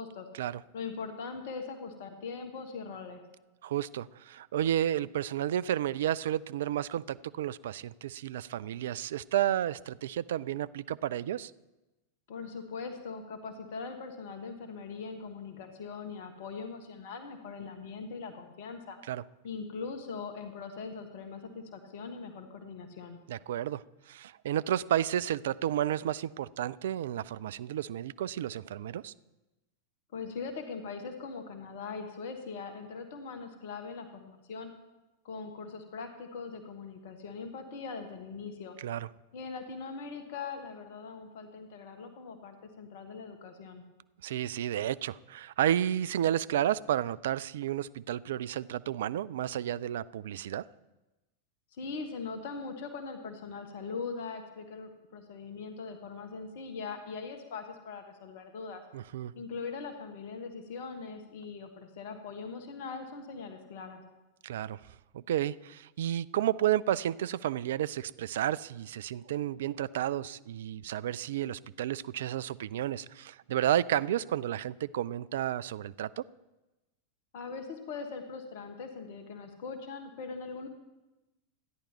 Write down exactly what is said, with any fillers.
claro, Lo importante es ajustar tiempos y roles. justo. Oye, el personal de enfermería suele tener más contacto con los pacientes y las familias. ¿Esta estrategia también aplica para ellos? Por supuesto, capacitar al personal de enfermería en comunicación y apoyo emocional mejora el ambiente y la confianza. Claro, Incluso en procesos trae más satisfacción y mejor coordinación. de acuerdo. ¿En otros países el trato humano es más importante en la formación de los médicos y los enfermeros? Pues fíjate que en países como Canadá y Suecia, el trato humano es clave en la formación, con cursos prácticos de comunicación y empatía desde el inicio. Claro. Y en Latinoamérica, la verdad, aún falta integrarlo como parte central de la educación. Sí, sí, de hecho. ¿Hay señales claras para notar si un hospital prioriza el trato humano más allá de la publicidad? Sí, se nota mucho cuando el personal saluda, explica el procedimiento de forma sencilla y hay espacios para resolver dudas. Ujú. Incluir a la familia en decisiones y ofrecer apoyo emocional son señales claras. Claro, ok. ¿Y cómo pueden pacientes o familiares expresar si se sienten bien tratados y saber si el hospital escucha esas opiniones? ¿De verdad hay cambios cuando la gente comenta sobre el trato? A veces puede ser frustrante sentir que no escuchan, pero en algunos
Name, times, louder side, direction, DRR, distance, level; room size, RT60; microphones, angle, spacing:
voice 1, 0.7-3.2 12.3-19.0 19.4-23.2 30.1-34.7 35.2-38.8 39.3-43.8 51.7-58.8 59.3-64.0 77.3-80.7, left 5 dB, 50° left, 7 dB, 1.3 m, -41 dB
voice 2, 3.6-11.5 19.1-19.2 23.3-23.8 24.1-29.1 38.8-39.1 44.2-50.6 58.9-59.3 64.4-64.8 65.1-76.2, right 11 dB, 60° right, 17 dB, 0.3 m, -31 dB
14.0 x 10.0 x 4.4 m, 1.0 s
figure-of-eight pair, 90°, 0 cm